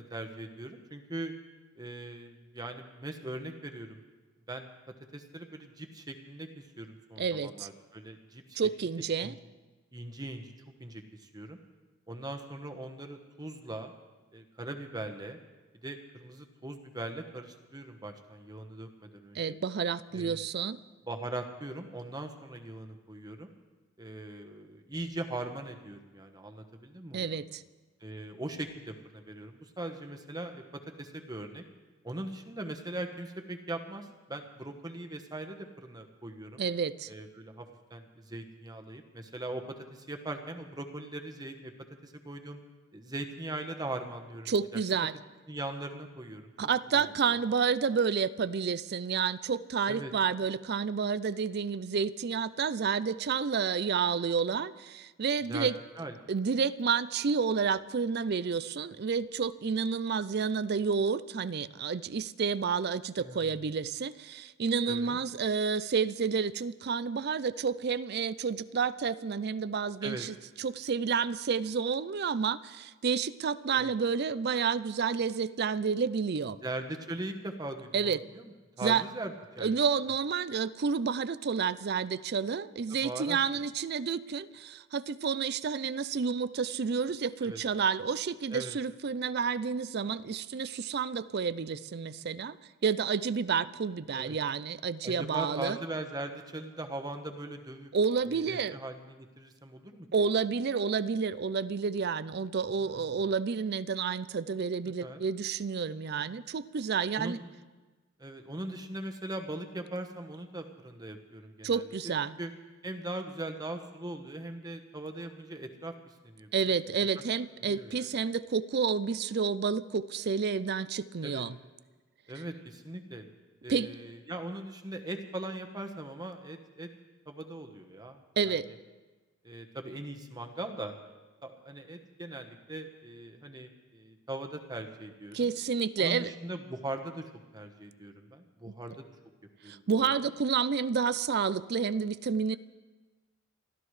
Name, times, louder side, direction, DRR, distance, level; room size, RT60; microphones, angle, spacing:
voice 1, 0.0-1.3 1.7-4.0 4.5-4.7 5.1-8.6 9.2-9.3 9.9-10.5 10.8-11.6 12.1-13.9 14.3-15.4 15.8-19.6 20.1-20.4 21.1-23.5 24.0-27.4 28.0-31.6 32.0-36.6 37.1-41.7 42.0-42.6 42.9-44.8 45.5-46.5 46.9-47.4 49.9-50.1 55.5-55.7 55.9-56.1 63.2-63.5 64.9-65.2 70.0-70.3 73.7-73.9 76.6-79.7 82.9-83.6 87.4-87.6 88.5-88.8 94.1-94.4 95.0-97.9 98.3-100.1 102.8-103.0 105.0-105.2 107.1-107.4 108.2-111.9 112.4-112.5 112.8-116.7 117.6-118.1 121.2-121.4 122.3-123.3 123.6-126.9 127.3-128.8 129.4-131.0 131.4-135.5 136.0-139.1 139.6-140.3, right 1 dB, 20° right, 5 dB, 1.1 m, -40 dB
voice 2, 7.2-7.7 8.6-9.3 19.3-20.8 27.1-27.6 36.6-37.1 44.5-45.1 46.6-55.7 56.3-76.6 77.9-78.2 78.8-79.0 79.6-92.6 92.8-95.8 97.9-98.8 100.1-107.4 111.6-112.4 116.5-121.6 123.7-123.9 128.4-128.7 135.3-136.3 138.7-138.8 139.7-142.6, right 6 dB, 50° right, 16 dB, 0.5 m, -30 dB
30.0 x 13.0 x 3.2 m, 1.2 s
head